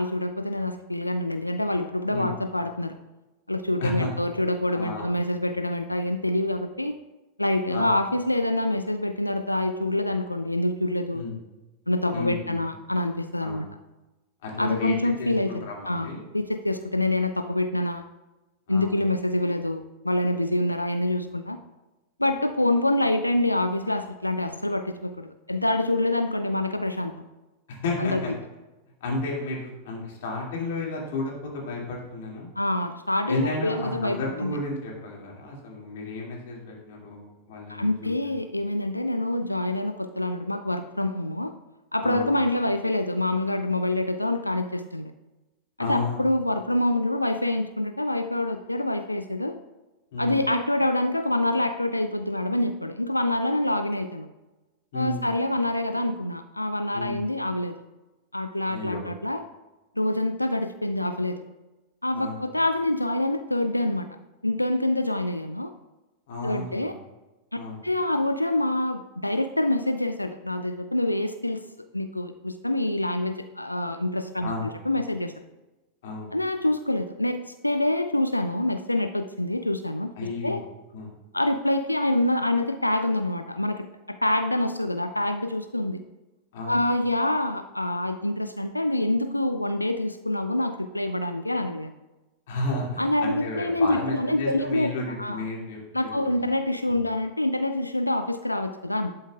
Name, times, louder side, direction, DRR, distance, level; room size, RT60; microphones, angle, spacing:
voice 1, 0.0-3.0 3.5-7.0 7.4-11.2 11.9-13.6 14.6-18.0 18.7-21.6 22.2-27.1 28.0-28.2 32.6-34.6 37.7-41.5 41.9-45.1 45.8-49.6 50.2-54.3 54.9-57.7 58.3-59.4 60.0-61.4 62.0-64.1 64.4-65.7 66.4-66.9 67.8-71.6 71.9-74.5 74.9-75.3 76.3-80.1 80.4-80.6 81.3-86.0 86.7-91.9 93.0-94.9 95.2-95.4 95.9-99.1, left 1 dB, 85° left, 8 dB, 0.3 m, -26 dB
voice 2, 4.7-5.1 7.7-7.9 11.1-11.4 12.1-12.6 13.4-13.6 14.4-16.2 18.7-18.9 27.7-28.3 29.0-32.5 33.3-38.4 42.0-42.3 45.8-46.2 50.1-50.4 54.9-55.2 56.9-57.2 58.7-59.0 62.1-62.4 66.3-67.0 67.5-67.8 74.4-74.7 76.0-76.3 80.2-80.6 80.9-81.1 86.5-86.8 92.5-96.5 96.9-97.0, left 2 dB, 55° left, -2 dB, 2.5 m, -32 dB
11.0 x 7.0 x 2.4 m, 1.1 s
figure-of-eight pair, 90°, 0 cm